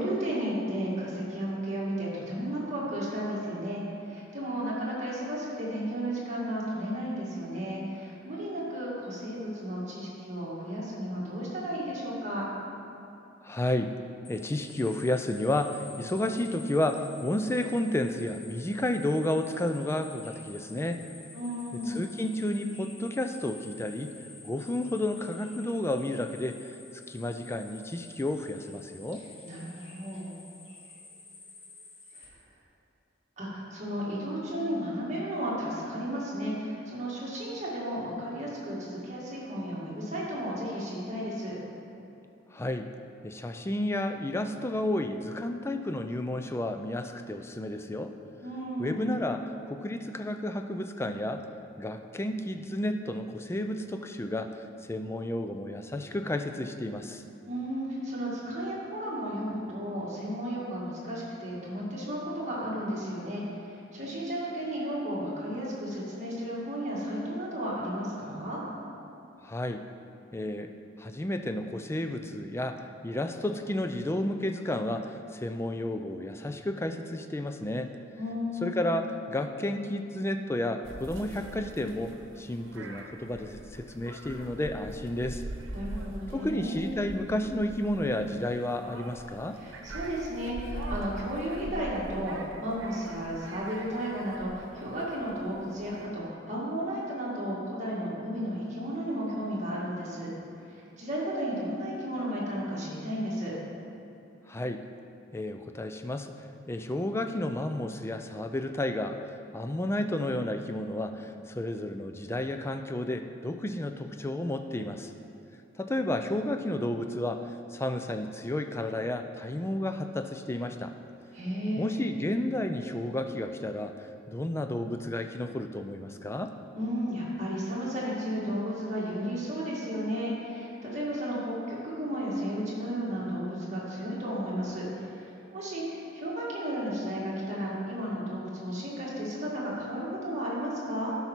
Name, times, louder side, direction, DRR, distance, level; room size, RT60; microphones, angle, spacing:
voice 1, 0.0-12.5 21.3-22.1 29.4-30.3 32.1-32.3 33.4-41.5 48.4-49.1 57.5-68.6 78.2-78.9 85.7-86.9 89.6-100.3 100.7-103.5 121.3-121.8 126.7-141.1, equal, 35° right, -6 dB, 2.0 m, -33 dB
voice 2, 13.4-13.9 14.3-21.0 21.7-24.1 24.4-26.8 27.1-29.2 42.5-42.9 43.2-48.1 48.8-51.5 51.8-57.2 69.4-69.8 70.3-70.7 71.0-77.9 78.6-85.4 86.3-89.6 104.5-104.8 105.3-106.3 106.7-115.1 115.8-120.9 121.8-126.5, left 1 dB, 15° left, 7 dB, 0.4 m, -32 dB
sound 1, 14.2-32.3, left 3 dB, 65° left, 1.8 m, -50 dB
sound 2, 80.8-96.1, right 1 dB, 90° right, 1.0 m, -43 dB
12.0 x 5.5 x 4.5 m, 2.7 s
head